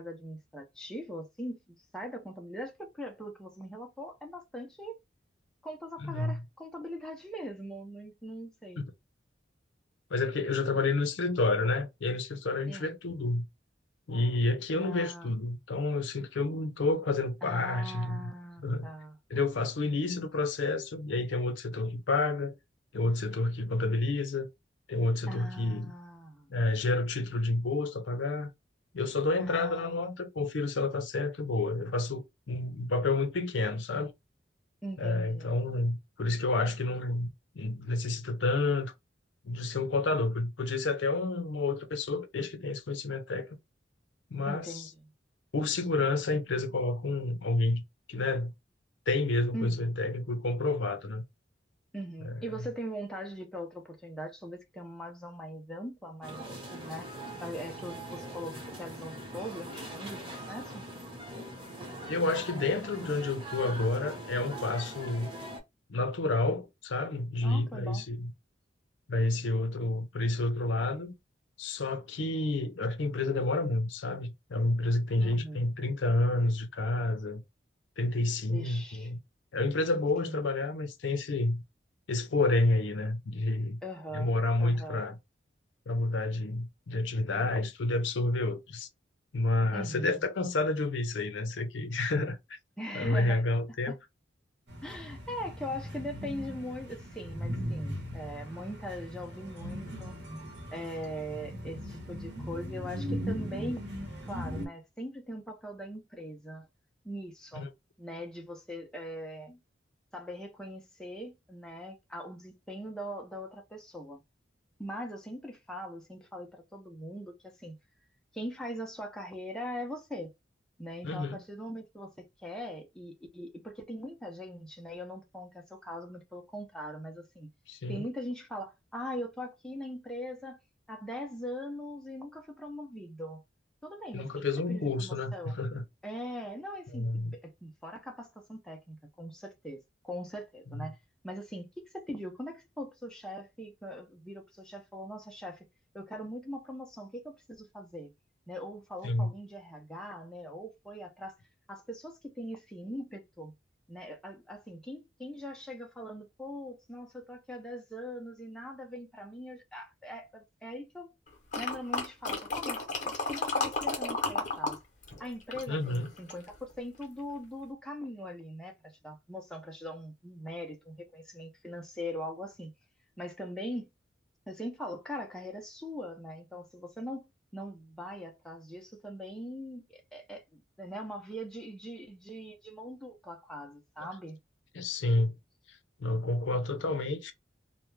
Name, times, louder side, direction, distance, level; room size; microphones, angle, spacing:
voice 1, 0.0-1.6 1.9-5.0 5.6-8.8 12.7-12.9 14.8-15.3 17.4-19.2 25.3-26.5 29.4-30.1 34.8-35.5 44.5-45.1 49.5-50.0 51.9-57.1 57.4-60.8 67.4-68.0 75.2-75.7 78.5-79.1 80.2-80.3 83.8-84.3 84.6-85.0 89.7-90.2 92.8-93.4 93.9-94.0 94.8-100.2 100.7-103.9 104.3-106.7 107.0-107.7 108.0-109.6 110.1-114.2 114.8-117.8 118.3-120.3 120.8-127.5 127.9-130.6 130.9-133.4 133.8-135.6 136.0-141.0 141.2-145.6 145.9-148.1 148.5-151.4 151.7-153.5 153.9-161.1 161.6-164.8 165.2-168.7 169.0-172.7 173.2-173.9 174.5-184.4, equal, 5° left, 0.5 m, -41 dB
voice 2, 6.0-6.4 10.1-13.5 14.1-18.3 18.6-18.9 19.3-22.6 22.9-24.5 24.9-25.9 26.5-28.5 28.9-34.1 35.0-37.3 37.5-38.9 39.4-43.6 44.3-44.9 45.5-47.8 48.1-48.5 49.1-51.2 52.2-52.7 62.1-65.3 65.9-68.3 69.1-71.1 71.6-77.4 78.0-79.2 79.5-81.6 82.1-83.8 84.1-85.2 85.9-88.9 89.3-92.4 92.9-93.9 107.6-107.7 121.0-121.4 127.7-128.0 134.1-135.8 136.9-137.3 140.7-140.9 149.0-149.3 165.7-166.1 184.7-185.4 186.0-187.3, left 2 dB, 80° left, 0.5 m, -30 dB
sound 1, 56.2-65.6, right 1 dB, 25° right, 0.9 m, -42 dB
sound 2, 94.7-104.7, equal, 60° right, 0.9 m, -39 dB
sound 3, 161.5-164.8 165.0-166.5 167.0-167.1, left 3 dB, 40° left, 0.7 m, -32 dB
2.3 x 2.1 x 3.1 m
head